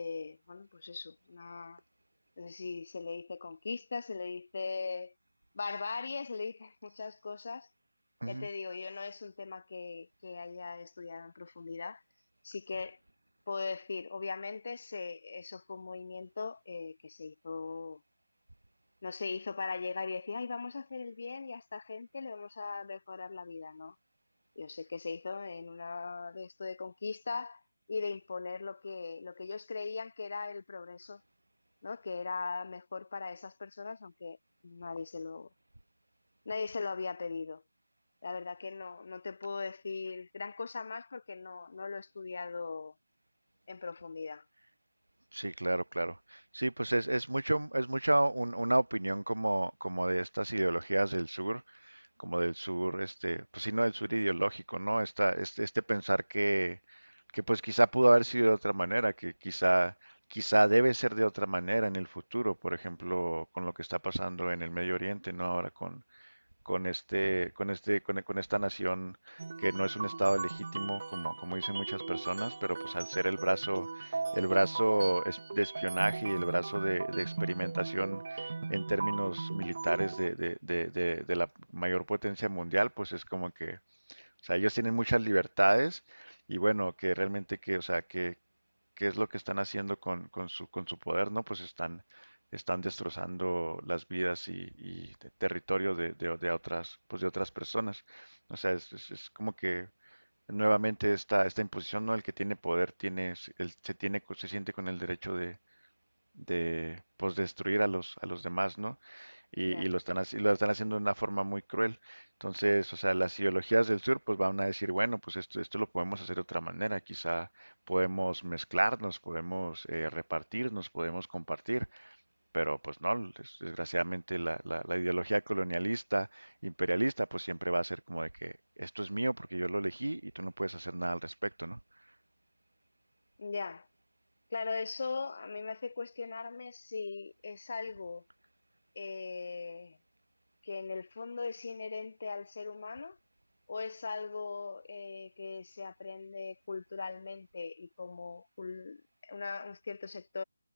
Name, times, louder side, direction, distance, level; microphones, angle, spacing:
voice 1, 0.0-1.8 2.4-5.1 5.5-7.7 8.2-12.0 12.4-13.0 13.5-18.0 19.0-23.9 24.6-27.6 27.9-31.2 31.8-34.4 34.6-35.5 36.4-37.6 38.2-42.9 43.7-44.4 109.6-109.9 133.4-133.9 134.5-138.2 138.9-140.0 140.6-143.2 143.7-150.4, left 4 dB, 50° left, 1.0 m, -39 dB
voice 2, 45.3-66.2 66.7-83.8 84.1-88.3 89.0-99.9 100.5-105.6 106.4-122.2 122.5-128.5 128.8-131.8, right 1 dB, 80° right, 0.3 m, -32 dB
sound 1, 69.4-80.3, right 4 dB, 55° right, 1.3 m, -38 dB
figure-of-eight pair, 155°, 0 cm